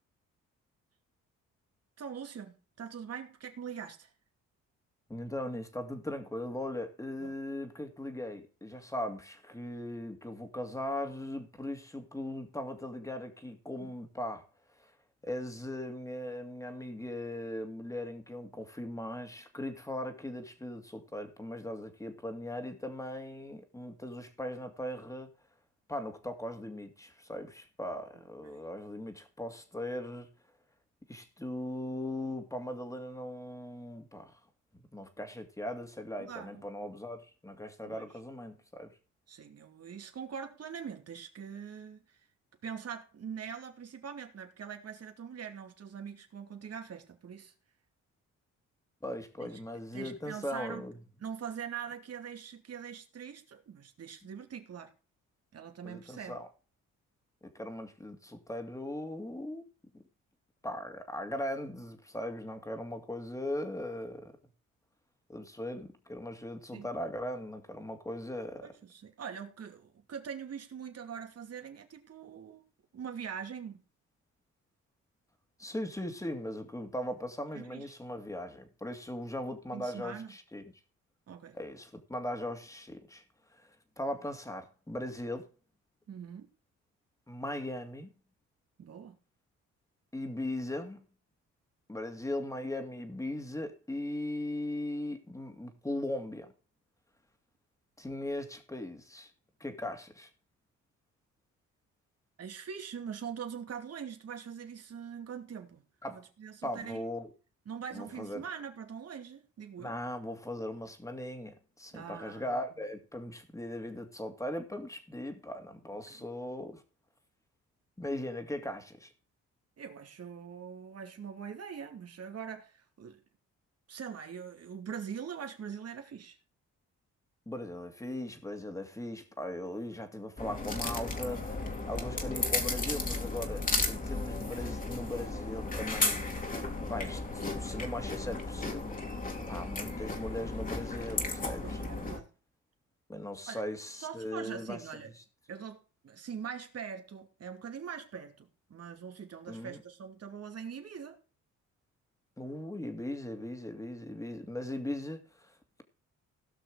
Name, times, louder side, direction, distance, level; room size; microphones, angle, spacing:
voice 1, 2.0-4.1 7.2-7.3 13.8-13.9 28.1-28.7 36.3-36.6 37.8-38.1 39.3-42.2 42.6-47.5 49.4-50.8 51.2-54.9 55.5-56.4 66.7-66.9 68.6-72.6 72.9-73.8 77.5-77.9 79.7-80.3 81.3-81.6 86.1-86.5 88.8-89.2 102.4-105.8 106.1-107.0 107.7-109.9 111.9-112.6 116.1-116.3 119.8-123.2 123.9-126.4 141.6-142.3 143.5-143.6 144.0-145.1 145.5-151.2, right 7 dB, 55° right, 2.6 m, -43 dB
voice 2, 5.1-14.5 14.8-14.9 15.2-25.3 25.9-30.3 31.1-34.4 34.9-38.9 49.0-50.9 55.8-56.5 57.4-59.7 59.9-60.0 60.6-64.3 65.3-68.7 75.6-80.7 81.5-83.2 83.5-85.5 87.3-88.1 90.1-91.0 91.9-96.5 98.0-99.3 99.6-100.3 106.0-106.3 106.6-107.3 107.9-108.4 109.8-116.8 118.0-119.1 127.5-136.2 136.9-139.0 139.5-141.8 143.1-144.8 149.5-149.8 152.4-155.8, left 1 dB, 10° left, 2.6 m, -39 dB
sound 1, 130.4-142.2, left 3 dB, 25° left, 2.8 m, -34 dB
17.0 x 6.2 x 4.9 m
cardioid pair, 90°, 30 cm